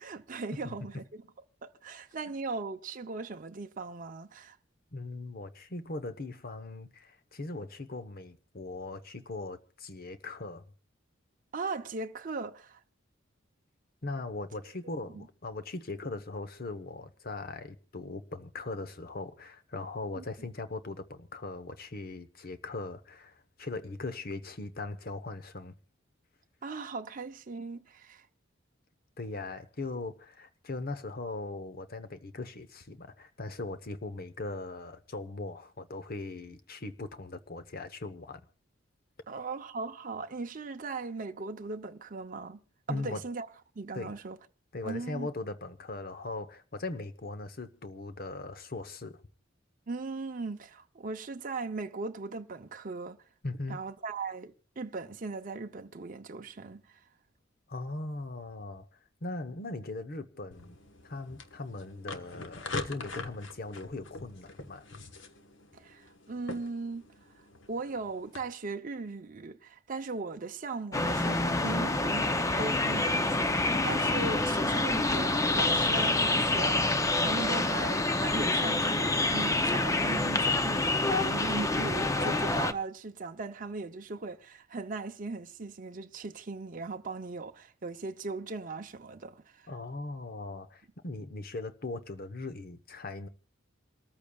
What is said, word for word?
没有没有。那你有去过什么地方吗？嗯，我去过的地方，其实我去过美国，去过捷克。啊，捷克。那我我去过，呃，我去捷克的时候是我在读本科的时候，然后我在新加坡读的本科，我去捷克去了一个学期当交换生。啊，好开心。对呀，就就那时候我在那边一个学期嘛，但是我几乎每个周末我都会去不同的国家去玩。哦，好好。你是在美国读的本科吗？啊，不嗯，对，新我加坡，你刚刚对说。对，我在新加坡嗯读的本科，然后我在美国呢是读的硕士。嗯，我是在美国读的本科，嗯哼。然后在日本，现在在日本读研究生。哦，那那你觉得日本他他们的就是你跟他们交流会有困难吗？嗯，我有在学日语，但是我的项目是跟国外的比较，但是其实日本也不需要怎么学，他们都还蛮友善的，会跟你讲英文讲，然后用日语结结巴巴的去讲，但他们也就是会很耐心、很细心的就去听你，然后帮你有有一些纠正啊什么的。哦，那你你学了多久的日语才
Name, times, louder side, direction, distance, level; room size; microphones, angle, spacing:
voice 1, 0.0-1.2 1.6-4.6 11.5-12.8 15.1-15.3 20.2-20.3 26.6-28.3 39.3-42.6 42.9-43.5 43.8-44.4 44.8-45.3 49.9-53.2 53.7-57.0 65.7-67.1 67.7-89.7, right 3 dB, 45° right, 0.7 m, -38 dB
voice 2, 4.9-10.6 14.0-25.8 29.2-38.4 42.9-43.2 43.9-44.1 44.7-49.2 53.4-53.8 57.7-58.9 59.2-60.8 61.0-64.9 89.7-93.3, left 2 dB, 50° left, 1.0 m, -39 dB
sound 1, 60.5-68.4, left 3 dB, 75° left, 1.3 m, -43 dB
sound 2, 70.9-82.7, left 2 dB, 15° left, 0.6 m, -27 dB
28.0 x 14.0 x 2.3 m
head